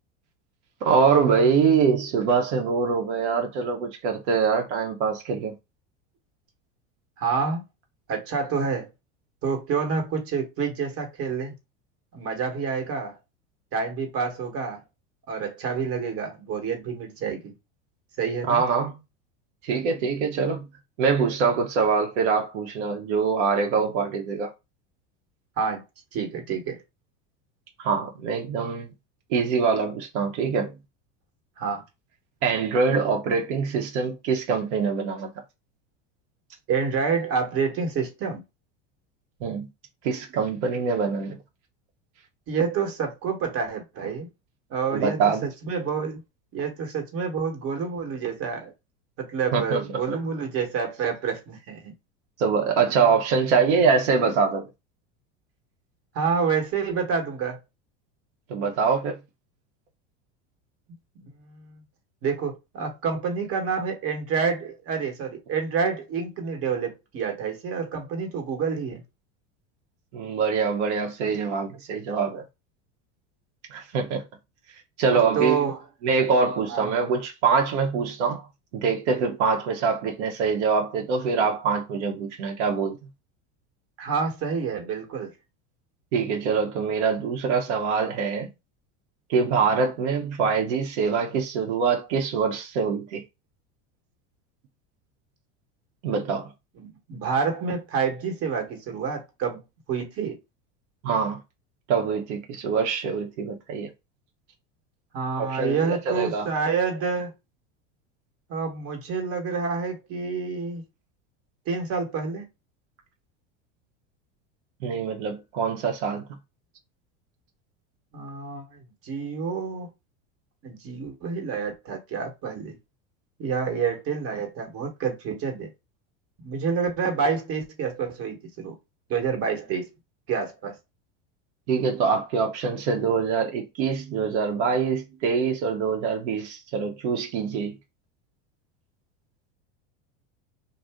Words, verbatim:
और भाई सुबह से बोर हो गए यार। चलो कुछ करते हैं यार टाइम पास के लिए। हाँ, अच्छा तो है। तो क्यों ना कुछ क्विज जैसा खेल ले। मजा भी आएगा, टाइम भी पास होगा और अच्छा भी लगेगा, बोरियत भी मिट जाएगी। सही है हाँ ना? हाँ, ठीक है ठीक है चलो। मैं पूछता हूँ कुछ सवाल, फिर आप पूछना, जो हारेगा वो पार्टी देगा। हाँ, ठीक है ठीक है। हाँ, मैं एकदम इजी वाला पूछता हूँ, ठीक है। हाँ, एंड्रॉयड ऑपरेटिंग सिस्टम किस कंपनी ने बनाया था? Android operating system. हम्म किस कंपनी ने बनाया था? यह तो सबको पता है भाई। और यह बता। तो सच में बहुत यह तो सच में बहुत गोलू मोलू जैसा, मतलब गोलू मोलू जैसा प्र- प्रश्न है। तो अच्छा, ऑप्शन चाहिए या ऐसे बता दो? हाँ, वैसे ही बता दूंगा। तो बताओ फिर। हम्म, देखो, कंपनी का नाम है एंड्रॉयड। अरे सॉरी, एंड्रॉयड इंक ने डेवलप किया था इसे, और कंपनी तो गूगल ही है। बढ़िया बढ़िया, सही जवाब है, सही जवाब है। चलो अब तो अभी मैं एक और पूछता हूँ। हाँ मैं कुछ पांच में पूछता हूँ, देखते फिर पांच में से आप कितने सही जवाब देते हो, फिर आप पांच मुझे पूछना, क्या बोलते हो? हाँ, सही है बिल्कुल। ठीक है चलो, तो मेरा दूसरा सवाल है कि भारत में फाइव जी सेवा की शुरुआत किस वर्ष से हुई थी? बताओ। भारत में फाइव जी सेवा की शुरुआत कब हुई थी? हाँ, कब हुई थी, किस वर्ष से हुई थी, बताइए। हाँ, ऑप्शन यह क्या तो चलेगा? शायद अ, मुझे लग रहा है कि तीन साल पहले। नहीं, मतलब कौन सा साल था? अ, जियो जियो ही लाया था क्या पहले, या एयरटेल लाया था? बहुत कंफ्यूजन है। मुझे लग रहा है बाईस तेईस के आसपास हुई थी शुरू। दो हजार बाईस तेईस के आसपास। ठीक है, तो आपके ऑप्शन है दो हज़ार इक्कीस, दो हज़ार बाईस, तेईस और दो हज़ार बीस। चलो चूज कीजिए।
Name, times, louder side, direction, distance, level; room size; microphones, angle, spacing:
voice 1, 0.8-5.5 18.5-18.9 19.6-20.7 21.0-24.5 27.8-28.9 29.3-30.7 32.4-35.3 39.4-39.7 40.0-41.4 44.9-45.5 49.5-49.8 50.1-50.2 52.4-54.7 58.5-59.2 70.1-72.4 73.7-74.2 75.0-75.7 76.0-78.5 78.7-83.0 86.1-88.5 89.3-93.2 96.0-96.5 101.0-101.4 101.9-103.9 105.4-106.5 114.8-116.2 131.7-137.7, right 5 dB, 75° right, 0.8 m, -24 dB
voice 2, 7.2-7.6 8.1-8.9 9.4-11.5 12.1-13.2 13.7-14.8 15.3-17.5 18.2-18.6 25.6-25.8 26.1-26.8 31.6-31.8 36.7-38.4 42.5-44.3 44.7-46.2 46.5-48.7 49.2-51.9 56.1-57.6 61.3-61.8 62.2-69.0 75.1-75.8 76.7-76.9 84.0-85.3 96.8-99.6 99.9-100.4 105.1-107.3 108.5-110.8 111.7-112.5 118.1-119.9 120.6-122.8 123.4-125.7 126.4-128.8 129.1-129.9 130.3-130.8, right 5 dB, 40° right, 1.1 m, -28 dB
2.5 x 2.0 x 3.4 m
supercardioid pair, 120°, 35 cm